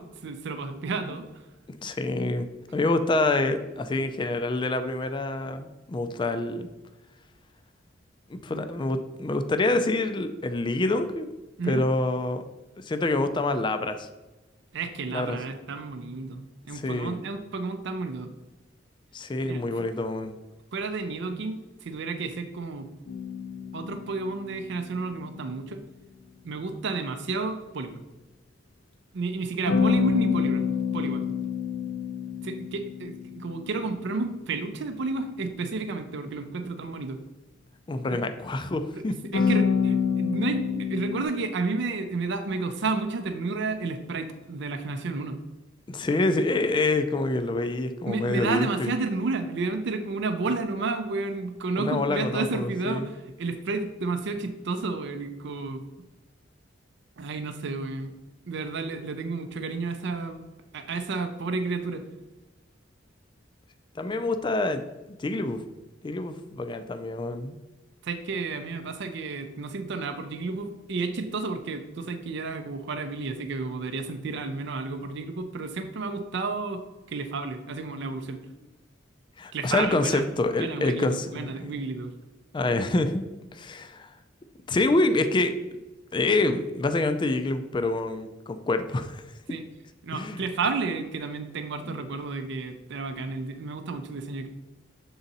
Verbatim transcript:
¿Se, se lo pasaste todo? Sí, a mí me gusta, eh, así en general de la primera, me gusta el... puta, Me, gust- me gustaría decir el Ligidunk, Mm. pero siento que me gusta más Lapras. Es que el Lapras Lapras, es tan bonito. Es un sí, Pokémon, es un Pokémon tan bonito. sí, Eh, muy bonito. weón. Fuera de Nidoking, si tuviera que ser como otros Pokémon de generación uno que me gustan mucho, me gusta demasiado Poliwag. Ni, ni siquiera Poliwag ni Poliwag. Poliwag. Sí, que- eh, como quiero comprarme un peluche de Poliwag específicamente porque lo encuentro tan bonito. Un renacuajo. Es que eh, no hay- recuerdo que a mí me, me, da- me causaba mucha ternura el sprite de la generación uno. Sí, sí, eh, eh, como que lo veí, es como Me, me medio daba demasiada triste. ternura. Literalmente era como una bola nomás, weón, con Una ojos bola con culiados ojos, desorbidados. sí. El sprite demasiado chistoso, weón. y Como... Ay, no sé, weón. De verdad le, le tengo mucho cariño a esa, a, a esa pobre criatura. También me gusta Jigglypuff. Jigglypuff bacán también, weón. ¿Sabes qué? A mí me pasa que no siento nada por Jigglypuff y es chistoso porque tú sabes que ya era como jugar a Billy, así que como debería sentir al menos algo por Jigglypuff, pero siempre me ha gustado que le fable, así como la evolución. Que le O sea, el fable, buena, concepto, buena, el, el Wiggly, concepto. buena, Wigglytuff. Sí, güey, es que eh, básicamente Jigglypuff, pero con, con cuerpo. Sí, no, Clefable, que también tengo harto recuerdo de que era bacán, el di- me gusta mucho el diseño.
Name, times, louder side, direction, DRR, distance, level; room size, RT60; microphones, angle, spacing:
voice 1, 0.0-1.4 11.6-11.8 14.7-18.3 19.5-19.8 20.7-22.9 23.7-25.8 26.4-28.0 29.1-30.6 30.9-31.2 32.4-37.2 38.1-38.2 38.9-39.0 39.3-45.4 48.1-55.8 57.2-58.1 58.5-60.4 60.7-62.0 68.0-78.4 79.5-80.2 80.6-82.1 89.5-89.6 90.0-94.5, right 3 dB, 65° right, 7 dB, 0.5 m, -31 dB
voice 2, 1.8-2.5 2.7-6.7 8.3-11.3 11.6-12.4 12.8-14.1 15.1-15.4 16.7-17.2 19.1-20.3 37.9-39.1 45.9-48.9 51.8-53.1 64.0-64.8 65.2-65.6 66.0-67.6 79.4-81.8 82.5-83.2 83.5-84.1 84.7-85.5 86.1-89.2 90.1-90.4, left 2 dB, 25° left, 8 dB, 0.4 m, -26 dB
sound 1, 23.1-25.3 29.7-34.5 39.3-41.2, left 6 dB, 75° left, 0.6 m, -27 dB
7.1 x 3.9 x 4.0 m, 1.1 s
head